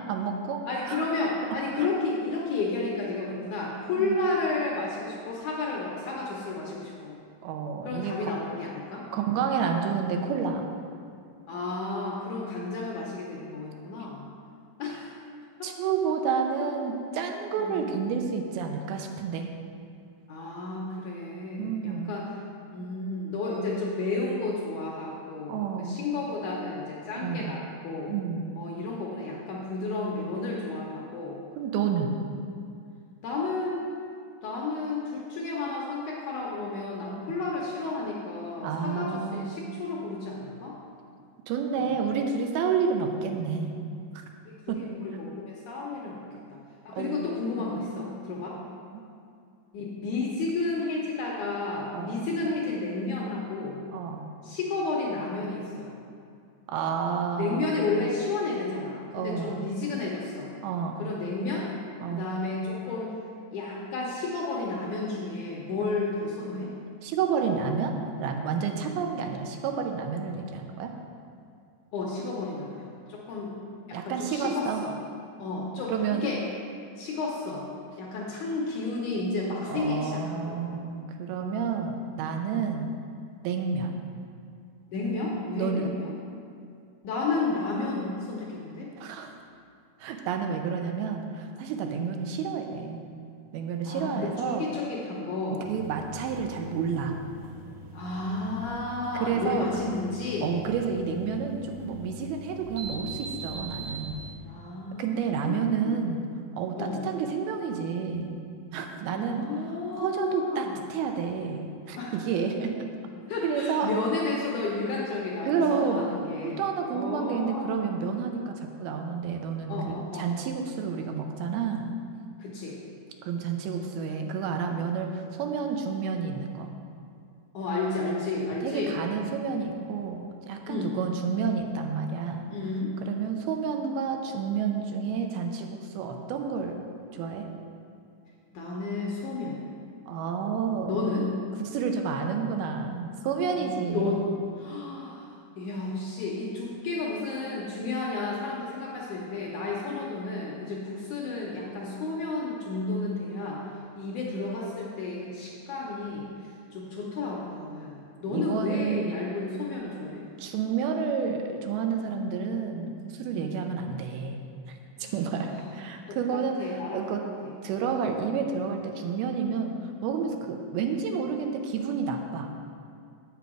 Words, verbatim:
안 먹고? 아니 그러면 아니 그렇게 이렇게 얘기하니까 네가 그렇구나. 콜라를 마시고 싶고 사과를 사과 주스를 마시고 싶고. 어. 그럼 답이 나오는 게 아닐까? 건강엔 안 좋은데 콜라. 아 그럼 간장을 마시게 되는 거구나. 추보다는 짠 거를 견딜 수 있지 않을까 싶은데. 아 그래. 음. 약간 음, 너 이제 좀 매운 거 좋아하고 어. 그 신 거보다는 이제 짠 게 낫고 음. 뭐 이런 거보다 약간 부드러운 면을 좋아하고. 그럼 너는? 나는 나는 둘 중에 하나 선택하라 그러면 난 콜라를 싫어하니까 아. 사과 주스에 식초를 고르지 않을까? 좋네. 우리 둘이 싸울 일은 없겠네. 우리 둘이 우리 먹으면 싸울 일은 없겠다. 아, 그리고 또 궁금한 거 있어. 들어봐. 이 미지근해지다가 미지근해진 냉면하고 어. 식어버린 라면이 있어. 아. 냉면이 원래 시원해지잖아. 근데 어. 좀 미지근해졌어. 어. 그런 냉면, 어. 그다음에 조금 약간 식어버린 라면 중에 뭘 더 선호해? 식어버린 라면? 라, 완전히 차가운 게 아니라 식어버린 라면을 얘기하는 거야? 어, 식어버린 라면. 조금 약간, 약간 식었어. 식었어. 어, 좀 그러면 이게 식었어. 약간 찬 기운이 이제 막 생기기 시작하고. 어, 그러면 나는 냉면. 냉면? 왜 냉면? 나는 라면 선택했는데? 나는 왜 그러냐면 사실 나 냉면을 싫어해. 냉면을 싫어해서 쫄깃쫄깃한 거. 그 맛 차이를 잘 몰라. 아 그래서 왜 맛있는지. 어 그래서 이 냉면은 좀 뭐 미지근해도 그냥 먹을 수 있어 나는. 아. 근데 라면은 어 따뜻한 게 생명이지. 나는 퍼져도 따뜻해야 돼. 이게. 그래서 면에 대해서도 일관적이다. 그럼 또 하나 궁금한 게 있는데 그러면 면 하니까 자꾸 나오는데 너는 어. 그 잔치국수를 우리가 먹잖아. 그치. 그럼 잔치국수에 그거 알아? 면을 소면, 중면이 있는 거. 어 알지 알지 알지. 되게 가는 소면이 있고 약간 음. 두꺼운 중면이 있단 말이야. 음. 그러면 소면과 중면 중에 잔치국수 어떤 걸 좋아해? 나는 소면. 아 너는? 국수를 좀 아는구나. 소면이지. 너 이야 혹시 이 두께가 무슨 중요하냐 사람들 생각할 수 있는데 나의 선호도는 이제 국수는 약간 소면 정도는 돼야 입에 들어갔을 때 그 식감이 좀 좋더라고. 너는 왜 얇은 소면을 좋아해? 중면을 좋아하는 사람들은 국수를 얘기하면 안 돼. 정말. 그거는 그 들어갈 입에 들어갈 때 중면이면 먹으면서 그 왠지 모르겠는데 기분이 나빠.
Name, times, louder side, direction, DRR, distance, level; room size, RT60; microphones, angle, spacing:
voice 1, 0.1-1.1 1.8-1.9 4.0-4.2 7.4-8.3 9.1-10.6 15.6-19.5 21.6-22.1 25.5-26.0 27.2-27.5 28.1-28.5 31.6-32.1 38.6-39.6 41.5-43.8 44.7-44.8 46.9-47.2 48.9-49.0 51.9-52.2 53.9-54.2 56.7-58.1 59.1-59.6 60.6-61.1 62.0-62.3 67.0-67.9 68.2-70.9 73.9-74.8 75.9-76.3 79.7-82.9 83.4-83.9 85.6-85.9 89.0-89.3 90.0-93.0 93.5-94.7 95.5-97.1 99.1-99.7 100.4-104.2 105.0-106.2 106.6-108.4 108.7-109.4 110.0-112.9 113.4-113.9 115.5-116.1 116.4-122.0 123.2-126.7 128.6-132.5 133.0-136.8 137.1-137.5 140.1-141.0 141.6-144.4 158.3-159.1 160.4-164.4 164.7-164.8 165.1-167.2 167.6-172.5, right 6 dB, 90° right, 4 dB, 2.6 m, -30 dB
voice 2, 0.7-7.2 7.9-9.1 11.5-14.2 14.8-15.1 15.6-15.7 17.6-17.8 20.3-22.3 22.7-28.1 28.6-31.4 33.2-33.8 34.4-40.7 44.5-46.2 46.5-46.6 46.9-48.6 49.7-53.8 54.4-55.9 57.4-60.5 61.0-61.7 62.1-63.1 63.5-66.7 71.9-73.5 73.9-74.9 75.4-76.4 77.0-77.6 78.0-80.7 82.5-82.7 84.9-86.1 87.0-88.9 93.9-95.6 97.9-100.5 104.4-106.0 106.8-107.0 109.0-110.7 112.0-112.1 113.3-117.9 119.7-120.3 122.4-122.8 123.9-124.0 127.5-129.0 130.7-130.9 132.5-132.9 138.5-139.6 140.9-141.2 143.6-144.2 144.6-153.6 154.0-156.2 156.7-160.3 163.3-163.5 165.0-165.2 166.1-167.3, left 3 dB, 75° left, -3 dB, 1.9 m, -32 dB
sound 1, 95.6-104.3, right 2 dB, 70° right, 2.1 m, -43 dB
7.9 x 6.8 x 4.8 m, 2.4 s
omnidirectional pair, 4.4 m